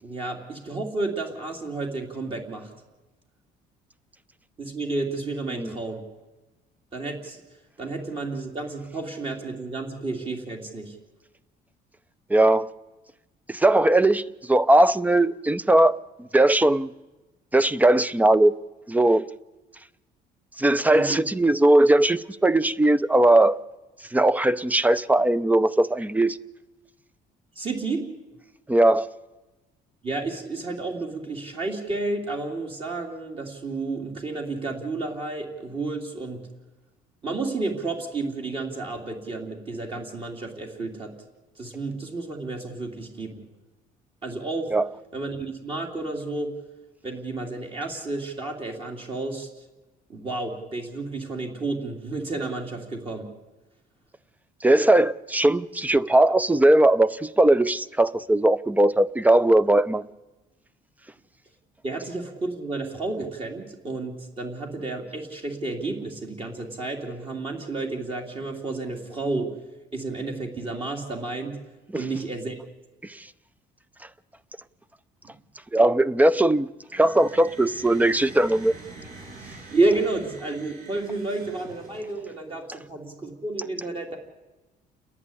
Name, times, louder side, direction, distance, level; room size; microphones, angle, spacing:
voice 1, 0.0-2.7 4.6-6.0 6.9-7.4 7.8-11.0 20.9-21.2 27.5-28.0 30.0-36.4 37.2-41.1 41.6-43.5 44.2-44.7 45.1-46.5 47.0-49.6 50.1-53.3 61.8-69.5 69.9-71.6 71.9-72.6 79.7-84.2, right 3 dB, 30° right, 3.0 m, -31 dB
voice 2, 12.3-12.7 13.5-16.0 16.3-16.9 17.5-18.5 18.9-19.3 20.6-23.6 24.1-26.4 28.7-29.1 44.7-44.9 54.6-60.0 73.0-73.2 75.7-78.7, right 1 dB, 10° right, 0.6 m, -19 dB
sound 1, 76.8-82.5, right 2 dB, 60° right, 6.3 m, -45 dB
29.5 x 11.0 x 9.8 m
cardioid pair, 110°, 17 cm